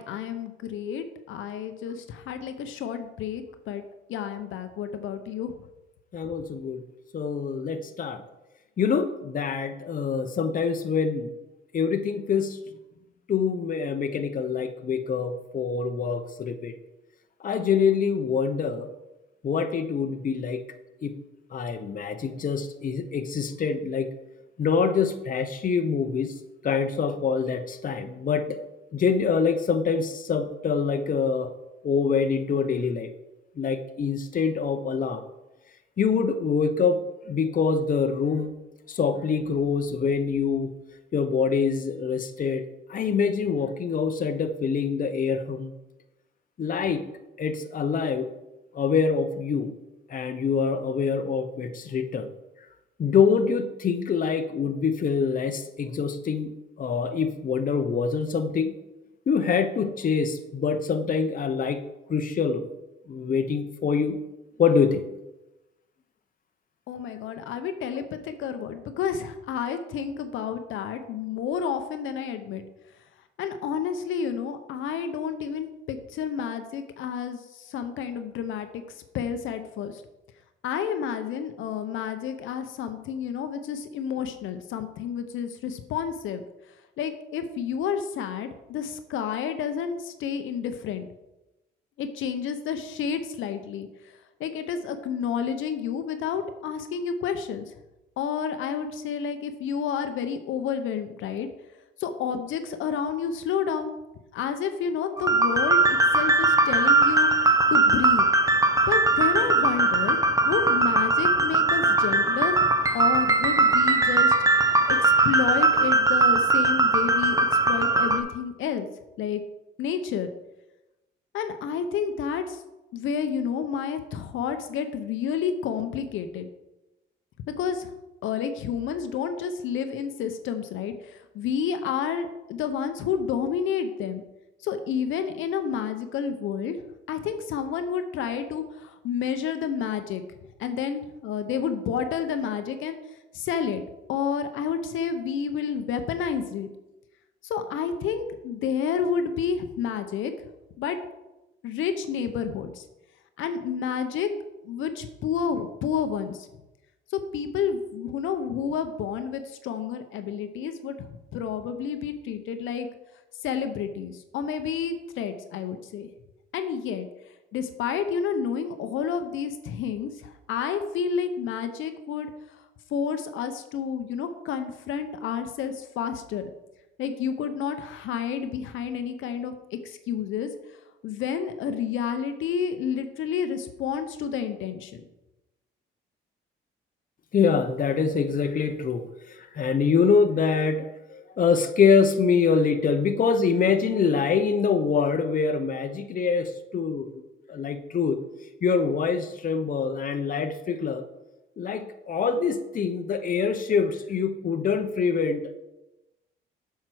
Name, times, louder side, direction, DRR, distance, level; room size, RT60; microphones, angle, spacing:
voice 1, 0.0-3.8 4.1-5.5 66.9-72.6 73.4-80.0 80.6-86.4 87.0-91.1 92.0-97.7 98.2-101.5 102.0-103.9 104.3-105.8 106.1-108.3 108.9-110.2 110.4-114.4 114.9-118.9 119.2-119.4 119.8-120.3 121.3-122.6 122.9-126.5 127.6-127.9 128.2-134.2 134.6-136.8 137.1-140.2 140.6-143.0 143.3-143.8 144.1-146.7 147.4-150.3 150.8-151.0 151.6-152.9 153.4-154.3 154.6-156.5 157.1-161.1 161.3-162.9 163.4-166.1 166.5-167.1 167.5-172.6 172.9-176.5 177.0-180.5 181.0-185.0, left 7 dB, 80° left, 8 dB, 0.7 m, -30 dB
voice 2, 6.1-6.8 7.1-8.2 8.8-11.3 11.7-12.6 13.3-16.7 17.4-18.9 19.4-20.6 21.0-21.1 21.5-24.1 24.6-26.3 26.6-28.6 28.9-31.5 31.8-33.1 33.6-35.2 36.0-37.0 37.3-38.6 38.9-40.7 41.1-42.6 42.9-45.7 46.6-47.0 47.4-48.3 48.7-49.7 50.1-52.3 53.0-58.7 59.3-61.8 62.1-62.7 63.1-64.2 64.6-65.0 187.3-189.0 189.5-197.1 197.5-198.2 198.6-201.0 201.6-205.6, left 6 dB, 45° left, 8 dB, 0.7 m, -25 dB
sound 1, 105.2-118.2, right 2 dB, 15° right, 1.0 m, -20 dB
7.5 x 4.7 x 6.2 m, 0.98 s
cardioid pair, 90°, 20 cm